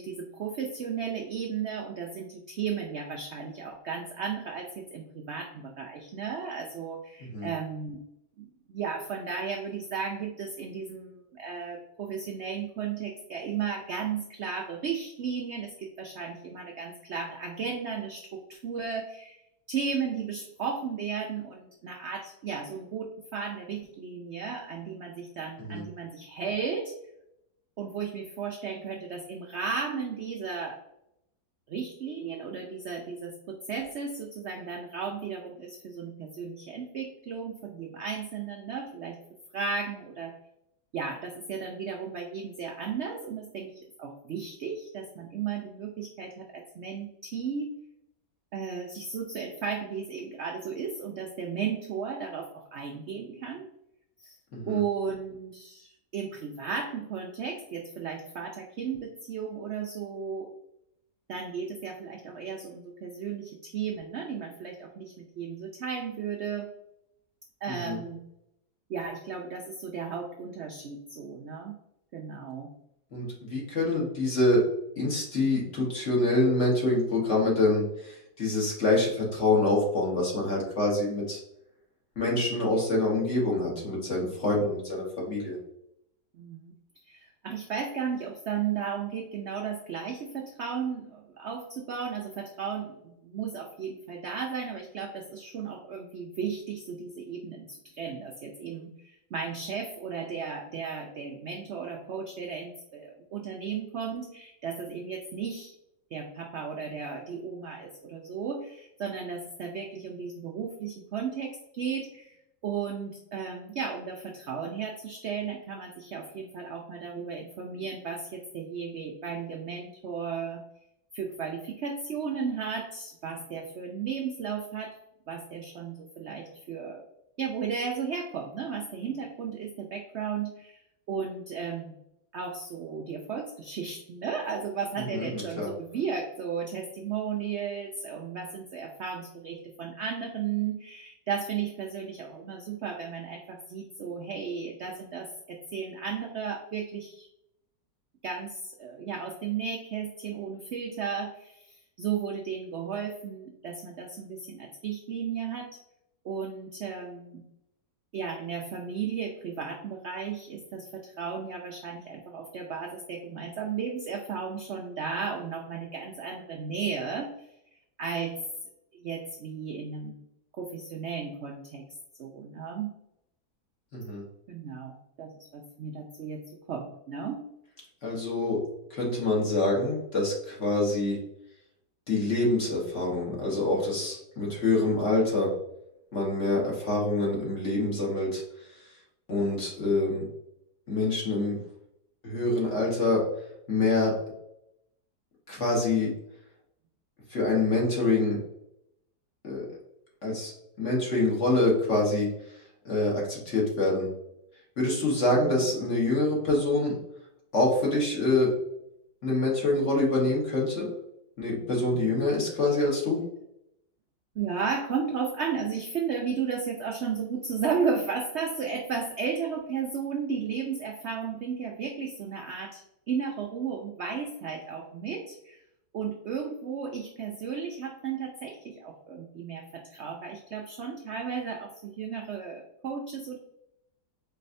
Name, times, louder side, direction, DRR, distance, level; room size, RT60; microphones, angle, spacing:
voice 1, 0.0-8.0 8.4-19.4 19.7-26.9 27.8-30.8 31.7-39.2 39.5-40.3 40.9-43.7 44.0-47.7 48.5-53.7 54.2-54.4 54.7-60.5 61.3-66.7 67.6-68.2 68.9-71.8 72.1-72.7 86.3-86.7 87.1-97.6 97.9-105.7 106.1-112.4 112.6-120.6 121.1-124.9 125.3-127.0 127.4-130.8 131.1-132.0 132.3-147.3 148.2-155.7 156.2-157.4 158.1-168.3 168.9-170.1 170.6-171.8 172.2-172.9 174.5-176.4 176.7-177.4 205.3-205.7 211.9-212.3 214.4-225.6 225.9-233.4, right 6 dB, 85° right, 2 dB, 0.6 m, -34 dB
voice 2, 67.7-68.0 73.1-81.4 82.2-85.6 135.0-135.7 173.9-174.2 178.0-178.6 178.9-181.2 182.1-185.5 186.1-188.7 189.3-190.3 190.9-191.6 192.2-193.2 193.7-194.2 195.5-196.1 197.3-198.4 199.4-199.7 200.2-200.5 200.8-202.3 202.8-204.1 204.8-207.0 207.5-208.6 209.2-210.9 211.4-213.2, left 2 dB, 45° left, -3 dB, 1.4 m, -26 dB
4.8 x 3.2 x 2.6 m, 0.79 s
omnidirectional pair, 1.8 m